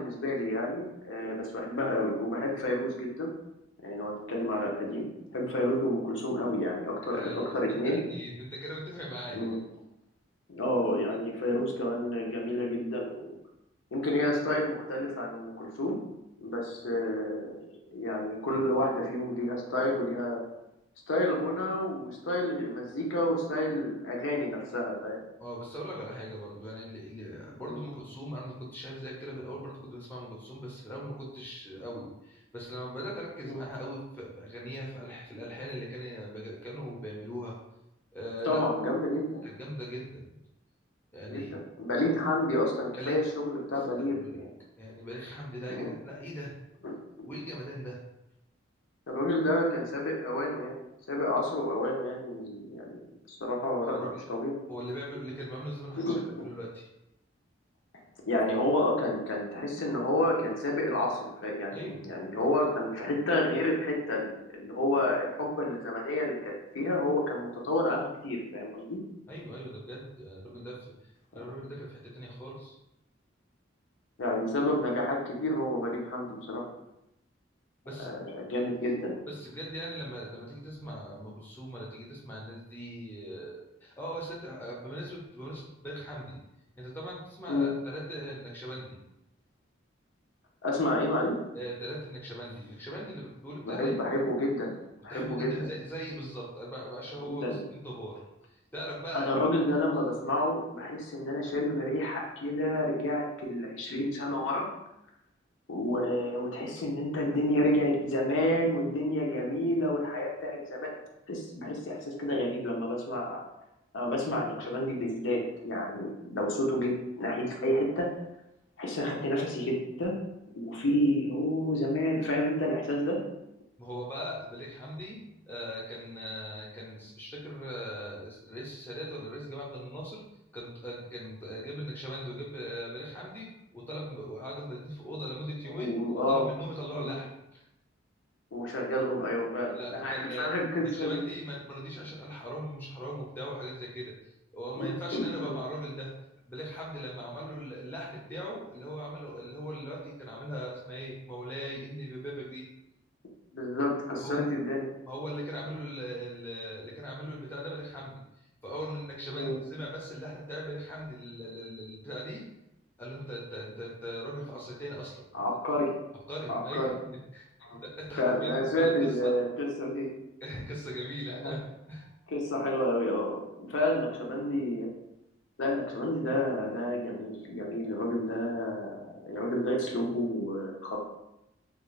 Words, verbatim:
بالنسبه لي يعني آه، ناس بحبها قوي وبحب فيروز جدا. يعني لو هنتكلم على القديم بحب فيروز وام كلثوم قوي يعني اكتر اكتر اتنين. اكيد انت كده متفق معايا. مم. اه يعني فيروز كمان جميله جدا. يمكن هي ستايل مختلف عن ام كلثوم بس آه، يعني كل واحده فيهم ليها ستايل وليها ستايل غنى وستايل مزيكا وستايل اغاني نفسها فاهم. اه بس اقول لك على حاجه برضو، يعني اللي, اللي برضو ام كلثوم انا كنت شايف زيك كده في الاول، برضو كنت بسمع ام كلثوم بس في الاول ما كنتش قوي. بس لما بدات اركز مم. معاها قوي في في اغانيها، في ألح في الالحان اللي كانوا بج- كانوا بيعملوها، آه لا طبعا جامده جدا كانت جامده جدا يعني. جدا. بليغ حمدي اصلا كفايه بليغ، الشغل بتاع الله بليغ ينور عليك. يعني. يعني بليغ حمدي ده يا جدع، مم. لا ايه ده، وايه الجمدان ده. الراجل ده كان سابق اوانه يعني سابق عصره واوانه يعني يعني الصراحه هو مش طبيعي. هو اللي بيعمل اللي كان بيعمله زمان محدش يعرف يعمله دلوقتي. يعني هو اه كان كان تحس ان هو كان سابق العصر ف- يعني ايوه يعني هو كان في حته غير الحته اللي هو الحقبه الزمنيه اللي كان فيها هو كان متطور عنها كتير فاهم قصدي؟ ايوه ايوه، ده بجد يعني الراجل ده في الراجل ده كان في حته تانيه خالص. يعني سبب نجاحات كتير هو بليغ حمدي بصراحه. بس آه، جامد جدا. بس بجد يعني لما لما تيجي تسمع ام كلثوم ولا تيجي تسمع الناس دي، اه اه ست- آه، بمناسبه بمناسبه بليغ حمدي، انت طبعا تسمع مم. تلات النكشبندي. اسمع ايه معلش؟ آه، تلات النكشبندي النكشبندي اللي بيقول بقى زي، بحب بحبه جدا بتحبه بحبه جدا جدا زي زي بالظبط، انا بقى- بعشقه هو جدا. وستين طبار. تعرف بقى انا الراجل ده لما بسمعه بحس ان انا شامم ريحه كده رجعت العشرين سنه ورا و... وتحس ان انت الدنيا رجعت زمان والدنيا جميله والحياه بتاعت زمان. بحس بحس احساس كده غريب لما بسمع لما بسمع النكشبندي بالذات يعني. لو صوته جه ناحيتي في اي حته احس ان خدت نفسي كده وفي اوه زمان فاهم انت الاحساس ده. ما هو بقى بليغ حمدي، آه، كان آه، كان س- مش فاكر، آه، رئيس السادات ولا رئيس جمال عبد الناصر، كان آه، كان جاب النكشبندي وجاب آه، بليغ حمدي، وطلب وقعدهم الاثنين في اوضه لمده يومين، وطلب واه منهم يطلعوا اللحن. وشغلهم ايوه فعلا لا انا فكان آه، فاكر القصه دي. النكشبندي ما ما رضيش عشان قال حرام ومش حرام وبتاع وحاجات زي كده، هو ما ينفعش ان انا ابقى مع الراجل ده. بليغ حمدي لما عمل له اللحن بتاعه اللي هو عمله، اللي هو دلوقتي كان عاملها اسمها ايه، مولاي اني ببابك دي، بالظبط هو كسرت الدنيا. هو اللي كان عامل له ال- ال- اللي كان عامل له البتاع ده بليغ حمدي. فاول ما النكشبندي مم. سمع بس اللحن بتاع بليغ حمدي لل- لل- للبتاع دي، قال له انت انت انت انت راجل في عصر تاني اصلا. عبقري عبقري ايوه. عبقري. انت انت فعلا حرفيا انا فعلا سمعت قصه القصه دي. قصه جميله. قصه حلوه قوي اه فعلا النكشبندي. لا النكشبندي ده ده جميل جميل الراجل ده. الراجل ده اسلوبه خطير.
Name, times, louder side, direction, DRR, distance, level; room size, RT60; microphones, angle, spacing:
voice 1, 0.0-3.3 3.8-5.1 5.3-8.0 9.3-9.6 10.5-13.3 13.9-16.0 16.4-20.4 21.1-25.2 27.6-27.8 33.4-33.6 38.4-39.4 41.3-44.5 45.7-45.9 46.8-47.3 49.1-50.8 51.1-53.0 53.3-54.5 55.9-56.5 58.3-64.3 64.5-69.0 74.2-76.7 78.0-79.2 87.5-87.7 90.6-91.4 93.6-94.7 95.0-95.5 97.2-97.6 99.1-104.7 105.7-110.9 111.3-113.4 113.9-118.1 118.8-120.2 120.5-123.2 135.6-136.5 137.0-137.1 138.5-141.2 144.8-145.6 153.5-154.8 159.4-159.6 165.3-165.9 166.5-166.9 167.6-167.8 168.2-170.1 171.4-171.6 172.3-174.9 175.6-181.0, left 1 dB, 85° left, -1 dB, 0.6 m, -30 dB
voice 2, 7.1-9.5 25.4-37.6 38.1-38.6 39.4-40.4 41.1-41.5 43.0-43.2 44.0-44.4 44.8-46.6 47.3-48.1 53.8-54.2 54.7-56.9 61.7-62.0 69.3-72.8 77.8-78.1 79.3-86.4 86.8-89.0 91.5-94.0 95.1-98.2 98.5-99.4 123.8-130.2 130.5-136.0 136.3-137.6 139.7-140.5 140.8-144.1 144.5-146.1 146.5-152.7 154.2-154.5 155.1-162.4 163.0-165.4 166.3-167.5 167.8-169.4 170.4-171.6 171.9-172.1, equal, 10° left, -4 dB, 0.6 m, -40 dB
2.4 x 2.3 x 3.1 m, 0.86 s
head